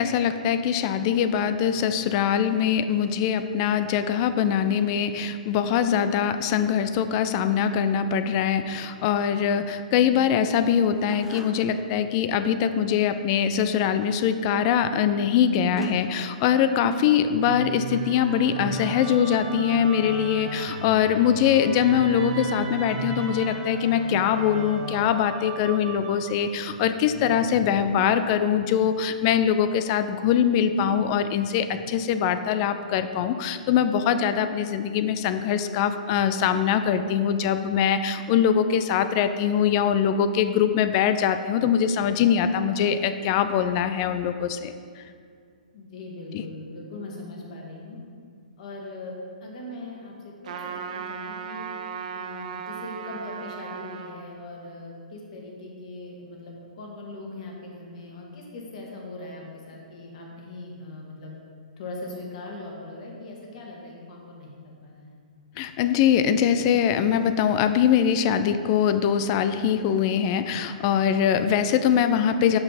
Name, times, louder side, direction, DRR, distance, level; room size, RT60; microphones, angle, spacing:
voice 1, 0.0-44.7 46.3-46.4 65.6-72.6, left 8 dB, 40° left, 10 dB, 0.3 m, -23 dB
sound 1, 10.9-11.8 14.0-14.3 15.3-15.4 15.8-15.9, left 2 dB, ahead, 0.6 m, -43 dB
Musical instrument, 17.4-26.6, right 4 dB, 40° right, 1.0 m, -35 dB
voice 2, 45.7-48.0 48.6-49.1 49.4-51.7 52.1-61.4 61.8-65.2, left 2 dB, 55° left, -1 dB, 1.6 m, -40 dB
Trumpet, 50.4-54.2, right 7 dB, 55° right, 0.6 m, -36 dB
5.9 x 5.4 x 4.2 m, 2.1 s
hypercardioid pair, 130°, 4 cm